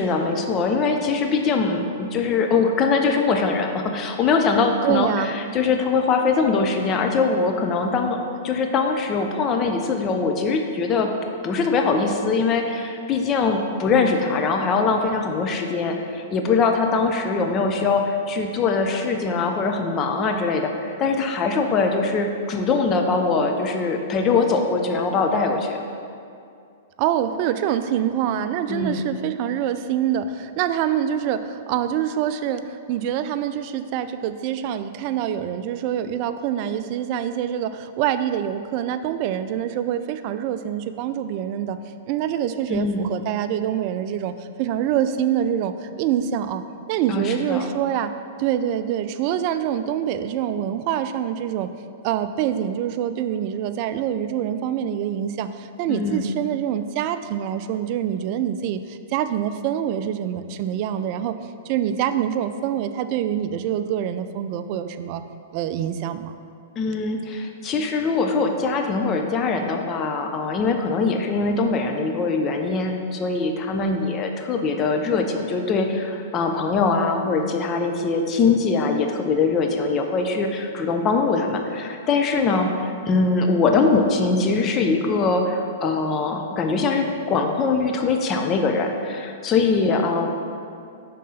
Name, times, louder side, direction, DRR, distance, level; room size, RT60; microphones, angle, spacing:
voice 1, 0.0-8.2 8.4-11.1 11.4-25.8 28.7-29.0 42.7-43.1 47.1-47.7 55.9-56.2 66.8-90.3, left 4 dB, 30° left, 4 dB, 0.5 m, -22 dB
voice 2, 4.8-5.3 27.0-41.8 42.1-46.6 46.9-48.1 48.4-51.8 52.0-61.3 61.7-65.2 65.5-66.4, right 10 dB, 45° right, 10 dB, 0.3 m, -25 dB
5.5 x 3.7 x 5.5 m, 2.4 s
hypercardioid pair, 115°, 0 cm